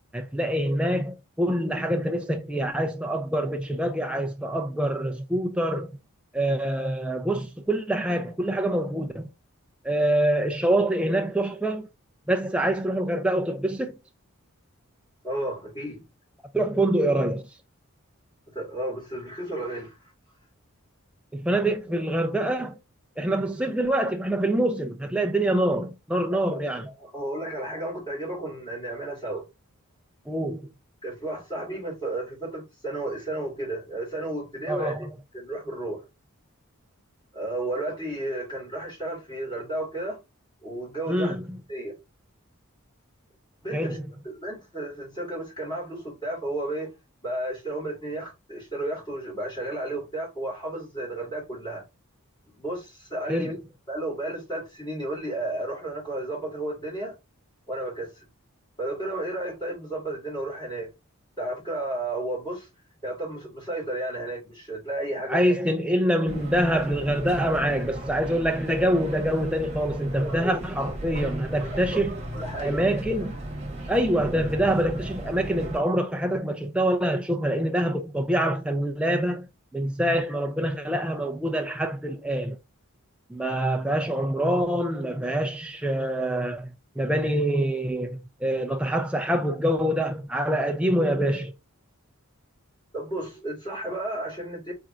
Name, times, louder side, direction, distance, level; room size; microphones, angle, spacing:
voice 1, 0.1-5.9 6.3-9.3 9.8-11.9 12.3-14.0 16.5-17.4 21.3-22.8 23.2-26.9 30.3-30.6 34.7-35.1 41.1-41.4 43.7-44.0 53.3-53.5 65.3-72.2 72.6-73.4 73.9-82.6 83.3-91.5, right 1 dB, 5° right, 0.3 m, -25 dB
voice 2, 15.2-16.0 18.5-20.1 26.5-26.6 27.0-29.4 31.0-35.1 35.3-36.0 37.3-40.2 40.6-41.4 41.7-41.9 43.6-44.0 44.2-46.9 47.2-51.8 52.6-53.6 53.9-57.1 57.7-58.2 58.8-60.9 61.4-62.7 63.0-65.6 70.1-70.7 71.5-72.1 72.3-72.8 92.9-94.7, right 1 dB, 20° left, 2.4 m, -33 dB
sound 1, 66.3-75.8, right 1 dB, 30° right, 1.1 m, -36 dB
4.3 x 3.7 x 2.4 m
head